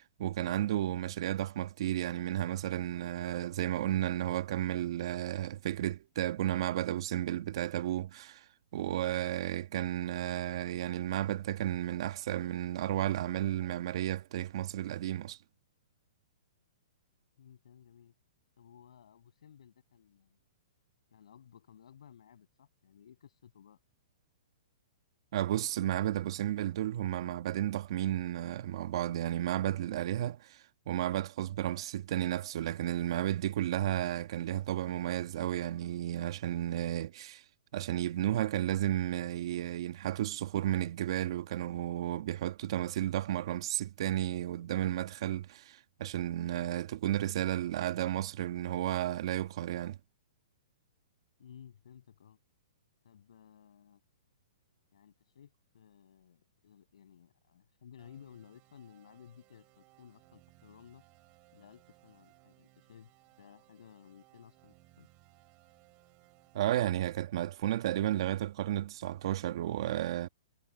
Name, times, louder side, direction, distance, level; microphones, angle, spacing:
voice 1, 0.0-15.4 25.3-37.4 37.7-50.0 66.5-70.3, right 12 dB, 55° right, 1.6 m, -33 dB
voice 2, 17.4-18.1 18.6-20.4 21.1-23.8 51.4-52.4 53.0-54.0 54.9-61.0 61.5-63.1 63.4-65.1, left 8 dB, 75° left, 6.2 m, -56 dB
sound 1, 58.0-66.7, right 25 dB, 30° right, 5.9 m, -64 dB
hypercardioid pair, 150°, 3 cm